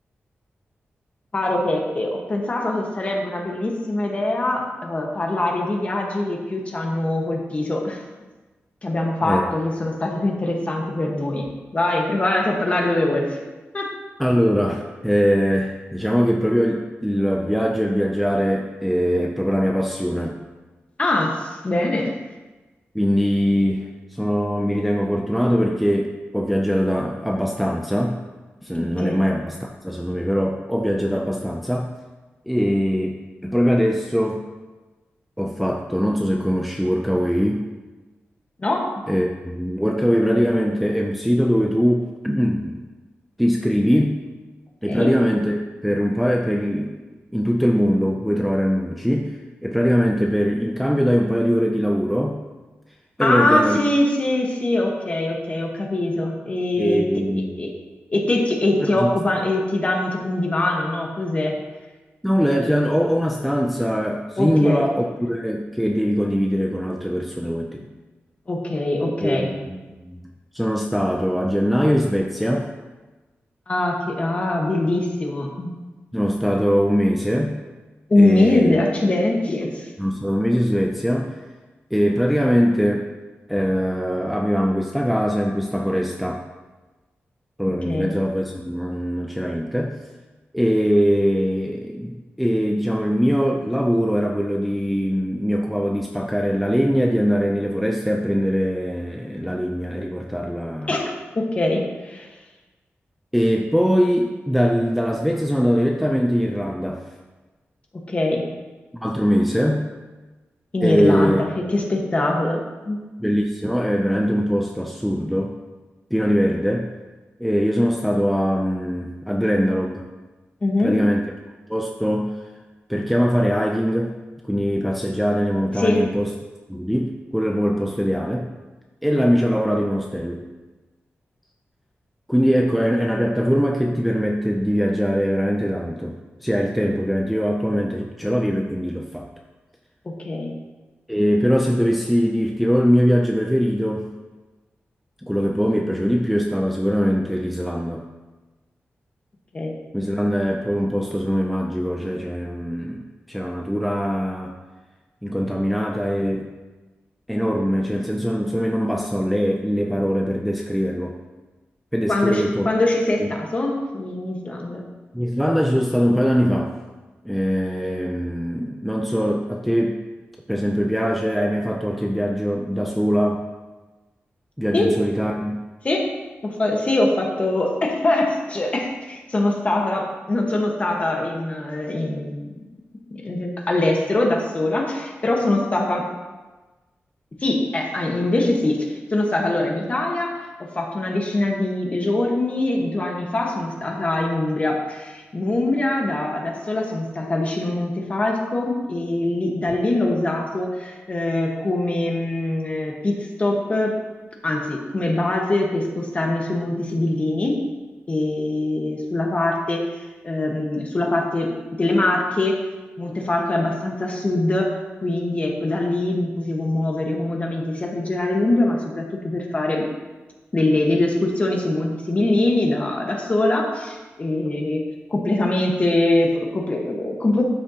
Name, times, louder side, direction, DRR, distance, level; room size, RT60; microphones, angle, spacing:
voice 1, 1.3-8.0 8.8-11.5 11.7-13.4 13.7-13.9 21.0-22.1 28.7-29.2 38.6-38.9 44.9-45.1 53.2-57.0 57.6-57.7 58.1-61.5 62.4-62.7 64.4-64.8 68.5-69.5 73.7-75.7 78.1-79.9 87.8-88.1 100.9-101.1 101.3-102.3 108.1-108.4 110.7-113.0 120.6-120.9 125.8-126.0 140.2-140.5 149.5-149.7 162.1-164.8 174.7-174.9 175.8-176.1 176.4-182.7 183.2-186.0 187.4-190.5 190.7-203.9 204.4-207.5 208.1-212.6 213.0-214.7 215.0-219.8 220.5-224.8 225.1-227.4, left 2 dB, 30° left, 0 dB, 1.3 m, -23 dB
voice 2, 14.2-20.4 22.9-28.2 28.6-31.9 32.5-34.4 35.4-37.7 39.1-42.8 43.4-44.2 44.8-47.0 47.3-52.4 53.2-53.8 56.8-57.7 58.8-59.1 62.2-67.9 69.2-70.2 70.5-72.7 76.1-77.6 78.2-78.7 80.0-81.4 81.9-83.1 83.5-86.4 87.6-90.0 90.5-100.9 103.3-107.0 109.0-109.9 110.8-111.4 113.2-115.5 116.1-116.9 117.4-120.0 120.8-121.2 121.7-122.4 122.9-124.2 124.5-126.3 126.7-128.5 129.0-130.4 132.3-139.3 141.1-144.1 145.2-148.0 149.9-154.6 155.2-156.5 157.3-161.2 161.9-162.7 163.2-163.3 165.1-166.7 167.2-170.0 170.5-173.4 174.6-175.6, equal, ahead, 1 dB, 0.5 m, -22 dB
12.0 x 6.4 x 2.9 m, 1.2 s
wide cardioid pair, 160°, 4 cm